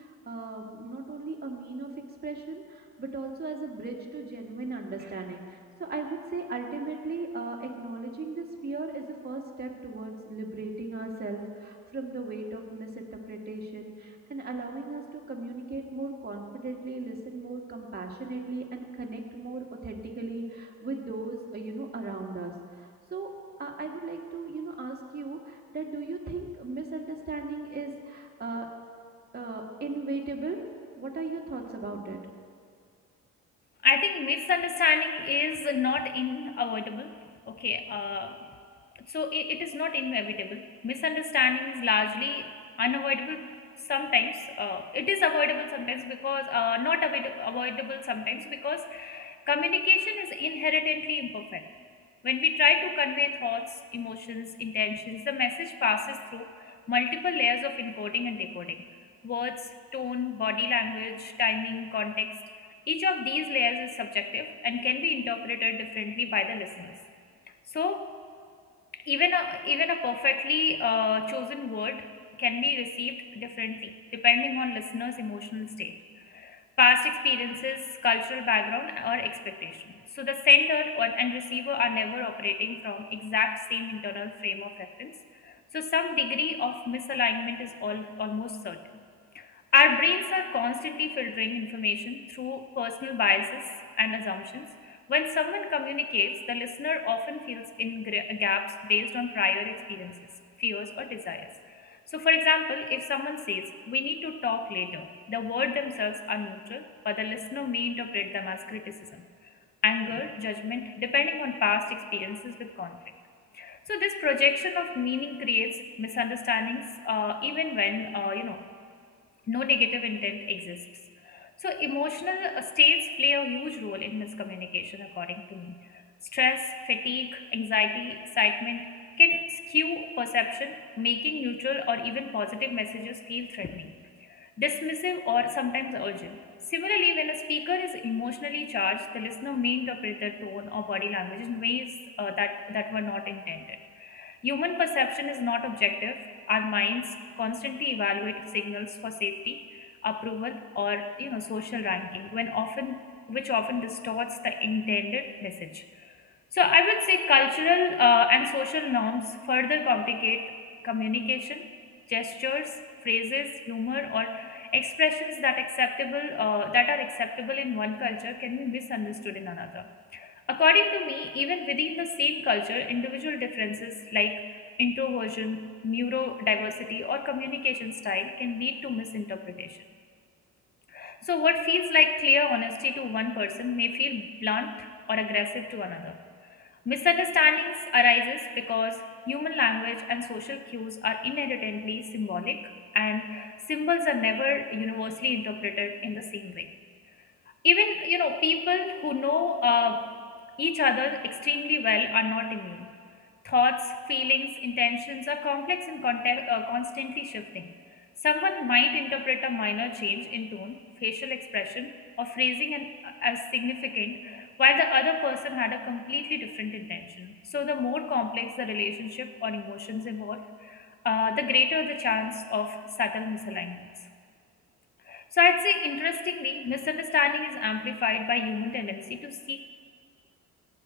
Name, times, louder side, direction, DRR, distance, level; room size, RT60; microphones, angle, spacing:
voice 1, 0.0-1.9 2.2-23.3 23.6-28.7 29.3-30.6 31.0-32.2, right 3 dB, 30° right, 1 dB, 1.8 m, -37 dB
voice 2, 33.8-37.2 37.5-38.4 39.1-42.5 42.8-43.5 43.9-51.6 52.2-58.8 59.2-59.7 59.9-62.4 62.9-66.9 67.7-68.1 69.1-72.1 72.4-76.0 76.3-79.8 80.1-85.1 85.4-88.8 89.3-89.5 89.7-93.6 94.0-100.2 100.6-101.5 102.1-109.3 109.8-113.0 113.6-118.6 119.5-120.9 121.3-125.9 126.3-128.9 129.2-133.9 134.4-136.4 136.7-141.9 142.2-146.2 146.5-147.1 147.4-153.0 153.3-155.8 156.5-160.5 160.8-161.7 162.1-174.4 174.8-179.8 180.9-186.2 186.9-192.6 192.9-196.7 197.6-200.1 200.6-202.9 203.4-207.7 208.2-211.9 212.2-223.8 225.1-229.6, left 6 dB, 30° left, 10 dB, 0.8 m, -28 dB
17.5 x 8.0 x 4.5 m, 2.2 s
cardioid pair, 90°, 30 cm